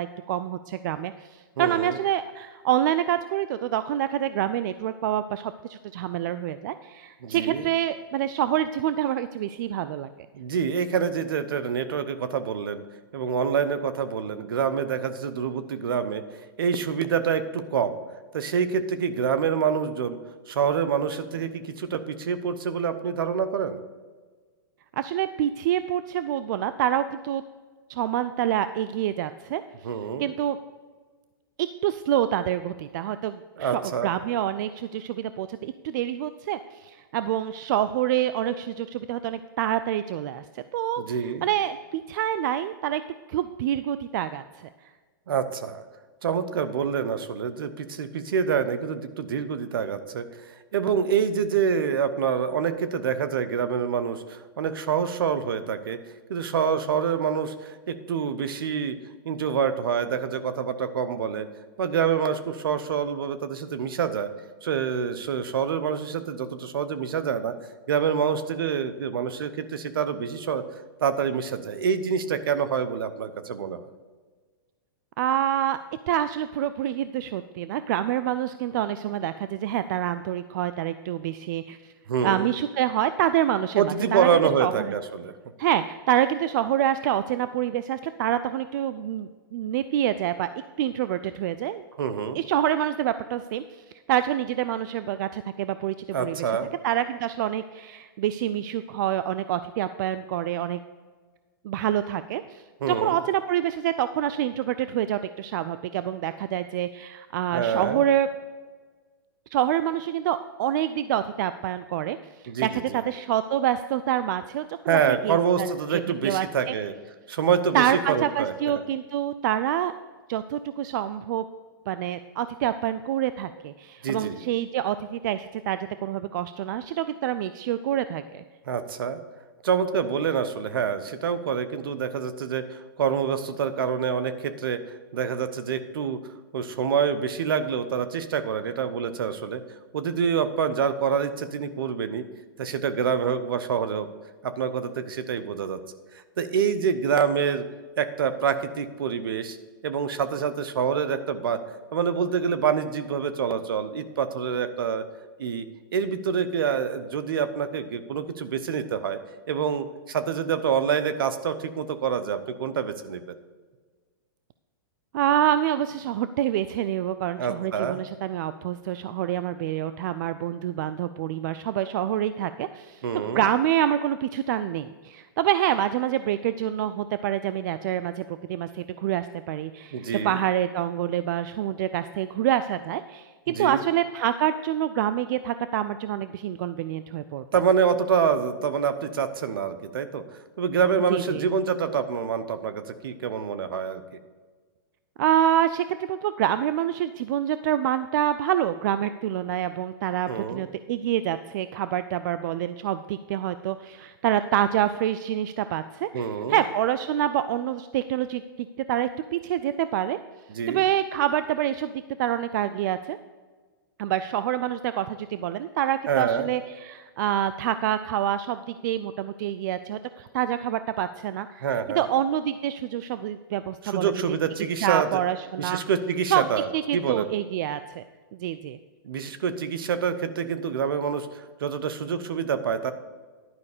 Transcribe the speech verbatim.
একটু কম হচ্ছে গ্রামে। কারণ আমি হুম। আসলে অনলাইনে কাজ করি তো, তো তখন দেখা যায় গ্রামে নেটওয়ার্ক পাওয়া বা সবকিছু একটু ঝামেলার হয়ে যায়। জি। সেক্ষেত্রে মানে শহরের জীবনটা আমার কাছে বেশিই ভালো লাগে। জি, এইখানে যেটা এটা নেটওয়ার্কের কথা বললেন এবং অনলাইনের কথা বললেন, গ্রামে দেখা যাচ্ছে দূরবর্তী গ্রামে এই সুবিধাটা একটু কম। তো সেই ক্ষেত্রে কি গ্রামের মানুষজন শহরের মানুষের থেকে কি কিছুটা পিছিয়ে পড়ছে বলে আপনি ধারণা করেন? আসলে পিছিয়ে পড়ছে বলব না। তারাও কিন্তু সমান তালে আ এগিয়ে যাচ্ছে। হুম, কিন্তু একটু স্লো তাদের গতিটা। হয়তো স আচ্ছা। গ্রামে অনেক সুযোগ সুবিধা পৌঁছাতে একটু দেরি হচ্ছে এবং শহরে অনেক সুযোগ সুবিধা হয়তো অনেক তাড়াতাড়ি চলে আসছে। তো জি, মানে পিছায় নাই, তারা একটু খুব ধীর গতিতে আগাচ্ছে। আচ্ছা। চমৎকার বললেন আসলে যে পিছি পিছিয়ে যায় নাই কিন্তু একটু ধীর গতিতে আগাচ্ছে। এবং এই যে, যে আপনার অনেক ক্ষেত্রে দেখা যায় গ্রামের মানুষ অনেক সহজ সরল হয়ে থাকে। কিন্তু শ শহরের মানুষ একটু বেশি introvert হয়। দেখা যায় কথাবার্তা কম বলে বা গ্রামের মানুষ খুব সহজ সরলভাবে তাদের সাথে মিশা যায়। সে শ শহরের মানুষের সাথে যতটা সহজে মিশা যায় না, গ্রামের মানুষ থেকে মানুষের ক্ষেত্রে সেটা আরো বেশি স তাড়াতাড়ি মিশা যায়। এই জিনিসটা কেন হয় বলে আপনার কাছে মনে হয়? আ এটা আসলে পুরোপুরি কিন্তু সত্যি না। গ্রামের মানুষ কিন্তু অনেক সময় দেখা যায় যে হ্যাঁ, তারা আন্তরিক হয়, তারা একটু বেশি আ হুম, মিশুকে হয় তাদের মানুষের মাঝে। তারা অতিথিপরায়ণ কিন্তু হয়ে শহরে থাকে আসলে। হ্যাঁ, তারা কিন্তু শহরে আসলে অচেনা পরিবেশে আসলে তারা তখন একটু উম নেতিয়ে যায় বা একটু introverted হয়ে যায়। হুম, হুম। এই শহরের মানুষদের ব্যাপারটাও সেম। তারা যখন নিজেদের মানুষের বা কাছে থাকে বা পরিচিত আচ্ছা, পরিবেশে থাকে, তারা কিন্তু আসলে অনেক বেশি মিশুক হয়, অনেক অতিথি আপ্যায়ন করে, অনেক ভালো থাকে। যখন হুম, অচেনা পরিবেশে যায় তখন আসলে introverted হয়ে যাওয়াটা একটু স্বাভাবিক এবং দেখা যায় যে আ হ্যাঁ। শহরের শহরের মানুষও কিন্তু অনেক দিক দিয়ে অতিথি আপ্যায়ন করে। জি, দেখা জি, যায় জি। তাদের শত ব্যস্ততার মাঝেও যখন হ্যাঁ, আসলে গেস্ট কর্মব্যস্ততাটা আসছে একটু বা কেউ বেশি আসছে, থাকে। সময় তো তার বেশি খরচ হয়। পাশাপাশিও হ্যাঁ। কিন্তু তারা যতটুকু সম্ভব মানে অতিথি আপ্যায়ন করে থাকে জি, এবং জি। সেই যে অতিথিটা এসেছে তার যাতে কোনোভাবে কষ্ট না হয় সেটাও কিন্তু তারা মেক সিওর করে থাকে। আচ্ছা। চমৎকার বললেন আসলে। হ্যাঁ, সেটাও করে। কিন্তু দেখা যাচ্ছে যে কর্মব্যস্ততার কারণে অনেক ক্ষেত্রে দেখা যাচ্ছে যে একটু ও সময় বেশি লাগলেও তারা চেষ্টা করেন। এটা বলেছেন আসলে। অতিথি আপ্যায়ন যার করার ইচ্ছা তিনি করবেনই। তা সেটা গ্রামে হোক বা শহরে হোক। আপনার কথা থেকে সেটাই বোঝা যাচ্ছে। তো এই যে গ্রামের একটা প্রাকৃতিক পরিবেশ এবং সাথে, সাথে শহরের একটা বা মানে বলতে গেলে বাণিজ্যিকভাবে চলাচল, ইট পাথরের একটা ই এর ভিতরে কি আ যদি আপনাকে গে কোনো কিছু বেছে নিতে হয় এবং সাথে যদি আপনার অনলাইনে কাজটাও ঠিকমতো করা যায়, আপনি কোনটা বেছে নিবেন? আ আমি অবশ্যই শহরটাই বেছে নেব। কারণ শহরের আচ্ছা, জীবনের সাথে আমি অভ্যস্ত। শহরে আমার বেড়ে ওঠা, আমার বন্ধু-বান্ধব, পরিবার সবাই শহরেই থাকে। তো হুম, গ্রামে আমার কোনো পিছুটান নেই। তবে হ্যাঁ, মাঝে, মাঝে ব্রেকের জন্য হতে পারে যে আমি নেচারের মাঝে, প্রকৃতির মাঝ থেকে একটু ঘুরে আসতে পারি। জি, তো পাহাড়ে, জঙ্গলে বা সমুদ্রের কাছ থেকে ঘুরে আসা যায়। কিন্তু জি। আসলে থাকার জন্য গ্রামে গিয়ে থাকাটা আমার জন্য অনেক বেশি ইনকনভিনিয়েন্ট হয়ে পড়বে। তার মানে অতটা তার মানে আপনি চাচ্ছেন না আরকি, তাই তো? তবে গ্রামের জি, মানুষের জি। জীবনযাত্রাটা আপনার মানটা আপনার কাছে কি কেমন মনে হয় আরকি? আ সেক্ষেত্রে বলব গ্রামের মানুষের জীবনযাত্রার মানটা ভালো গ্রামের তুলনায় এবং তারা হুম, প্রতিনিয়ত এগিয়ে যাচ্ছে। খাবার-দাবার বলেন সব দিক দিয়ে হয়তো তারা তাজা ফ্রেশ জিনিসটা পাচ্ছে। হুম, হ্যাঁ, পড়াশোনা বা অন্য টেকনোলজির দিক দিয়ে তারা একটু পিছিয়ে যেতে পারে। জি, তবে খাবার-দাবার এসব দিক দিয়ে তারা অনেক আগিয়ে আছে। আবার শহরের মানুষদের কথা যদি বলেন, তারা কিন্তু হ্যাঁ, আসলে আ থাকা, খাওয়া সব দিক দিয়েই মোটামুটি এগিয়ে আছে। হয়তো তাজা খাবারটা পাচ্ছে না। হ্যাঁ, কিন্তু হ্যাঁ। অন্য দিক দিয়ে সুযোগ সব ব্যবস্থা সুযোগ বলেন যে সুবিধা চিকিৎসা, চিকিৎসা, পড়াশোনা বিশেষ করে সব চিকিৎসাটা, দিক দিয়ে কি কিন্তু বলেন? এগিয়ে আছে। জি, জি। বিশেষ করে চিকিৎসাটার ক্ষেত্রে কিন্তু গ্রামের মানুষ যতটা সুযোগ সুবিধা পায় তার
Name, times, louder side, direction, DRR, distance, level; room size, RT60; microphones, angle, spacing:
voice 1, 0.0-10.1 25.0-27.4 27.9-29.6 30.2-30.6 31.6-43.0 43.3-44.7 75.2-75.8 76.1-81.8 82.2-84.3 84.6-84.9 85.6-90.5 90.8-91.8 92.3-93.6 94.1-96.4 96.8-100.8 101.6-108.3 109.5-116.7 117.7-119.9 120.3-121.4 121.9-128.4 165.1-187.4 191.1-191.5 195.2-210.2 210.7-211.9 212.2-213.2 214.0-224.4 224.8-225.8 226.3-226.5 226.7-228.0 228.4-228.8, right 11 dB, 55° right, 12 dB, 0.4 m, -26 dB
voice 2, 1.6-2.0 7.2-7.6 10.3-12.8 13.1-16.2 16.6-18.0 18.3-20.2 20.5-23.8 29.8-30.3 33.6-34.1 41.0-41.5 45.3-45.8 46.2-56.0 56.3-59.0 59.2-61.5 61.8-64.3 64.6-67.5 67.9-70.6 71.0-73.8 82.1-82.5 83.8-85.3 92.0-92.4 96.1-96.7 102.8-103.2 107.5-108.1 112.5-113.0 114.9-116.9 117.3-118.8 124.0-124.4 128.7-129.2 129.6-134.8 135.1-136.2 136.5-139.6 139.9-142.3 142.6-144.1 144.4-145.8 146.4-147.6 148.0-149.6 149.8-151.6 151.9-155.0 155.4-155.7 155.9-159.2 159.5-163.3 167.4-168.0 173.0-173.4 179.9-180.4 183.5-183.8 187.5-190.2 190.6-194.0 200.3-200.6 206.1-206.6 210.5-210.8 216.1-216.5 221.6-222.1 223.8-225.2 225.6-227.3 229.0-232.9, right 7 dB, 75° right, 12 dB, 0.9 m, -26 dB
11.0 x 5.3 x 6.6 m, 1.4 s
hypercardioid pair, 130°, 12 cm